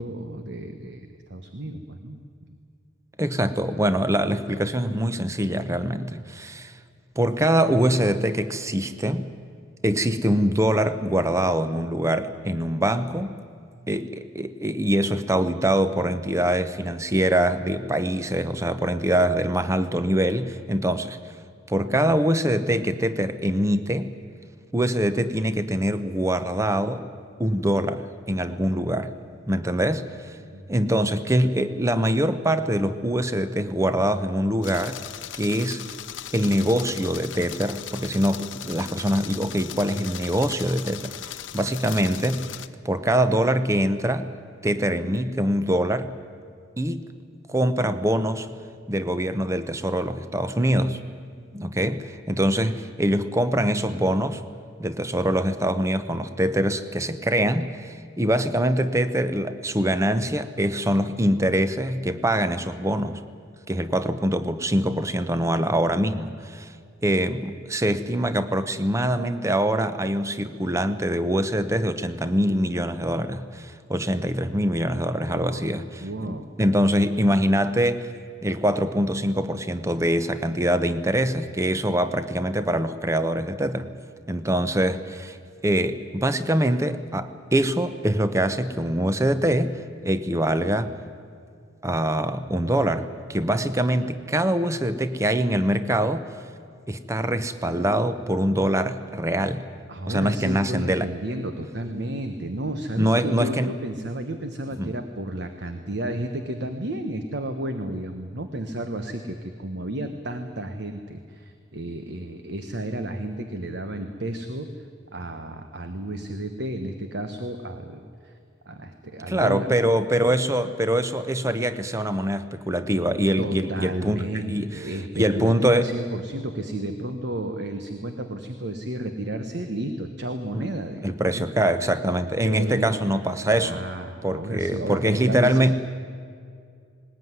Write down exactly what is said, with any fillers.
de, de Estados Unidos, pues, ¿no? Exacto. Bueno, la, la explicación es muy sencilla realmente. Por cada U S D T que existe, existe un dólar guardado en un lugar, en un banco, eh, eh, eh, y eso está auditado por entidades financieras de países, o sea, por entidades del más alto nivel. Entonces, por cada U S D T que Tether emite, U S D T tiene que tener guardado un dólar en algún lugar. ¿Me entendés? Entonces, que eh, la mayor parte de los U S D T guardados en un lugar es el negocio de Tether, porque si no, las personas digo, ok, ¿cuál es el negocio de Tether? Básicamente, por cada dólar que entra, Tether emite un dólar y compra bonos del gobierno del Tesoro de los Estados Unidos. ¿Ok? Entonces, ellos compran esos bonos del Tesoro de los Estados Unidos con los Tethers que se crean, y básicamente Tether, su ganancia es, son los intereses que pagan esos bonos, que es el cuatro punto cinco por ciento anual ahora mismo. Eh, se estima que aproximadamente ahora hay un circulante de U S D T de ochenta mil millones de dólares, ochenta y tres mil millones de dólares, algo así. Wow. Entonces, imagínate el cuatro punto cinco por ciento de esa cantidad de intereses, que eso va prácticamente para los creadores de Tether. Entonces, eh, básicamente, eso es lo que hace que un U S D T equivalga a un dólar, que básicamente cada U S D T que hay en el mercado está respaldado por un dólar real. Ahora o sea, no es que sí, nacen de la... Entiendo totalmente, ¿no? O sea, no, es, no es que... Yo pensaba, yo pensaba que era por la cantidad de gente, que también estaba bueno, digamos, ¿no? Pensarlo así, que, que como había tanta gente, eh, eh, esa era la gente que le daba el peso a, al U S D T, en este caso al... Este, claro, pero, pero, eso, pero eso, eso haría que sea una moneda especulativa, y el, y el, y el punto, y, y el punto es cien por ciento que si de pronto el cincuenta por ciento decide retirarse, listo, chau moneda. El precio cae, exactamente. En este caso no pasa eso, porque, porque es literalmente...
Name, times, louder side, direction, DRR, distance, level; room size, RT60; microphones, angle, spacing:
voice 1, 0.0-2.6 30.4-30.7 75.3-75.7 76.0-76.5 99.9-114.7 115.1-118.3 118.6-119.8 123.4-131.4 132.4-132.9 133.4-135.7, right 1 dB, 60° right, 7 dB, 1.2 m, -32 dB
voice 2, 3.2-6.8 7.2-9.3 9.8-13.3 13.9-21.2 21.7-24.1 24.7-27.1 27.4-29.1 29.5-30.3 30.7-35.0 35.3-35.8 36.3-42.5 42.8-44.3 44.6-46.1 46.8-47.1 47.5-48.5 48.9-51.0 51.5-54.4 54.8-63.2 63.7-66.7 67.0-78.1 78.4-83.9 84.3-85.4 85.6-91.0 91.8-96.3 96.9-99.7 100.1-101.1 103.0-103.7 104.8-104.9 119.3-124.2 124.5-124.8 125.1-125.9 130.5-130.7 131.0-133.8 134.2-135.7, right 1 dB, 15° right, 12 dB, 0.9 m, -24 dB
sound 1, 34.6-42.7, left 11 dB, 85° left, 0.8 m, -38 dB
19.5 x 19.5 x 9.6 m, 2.3 s
head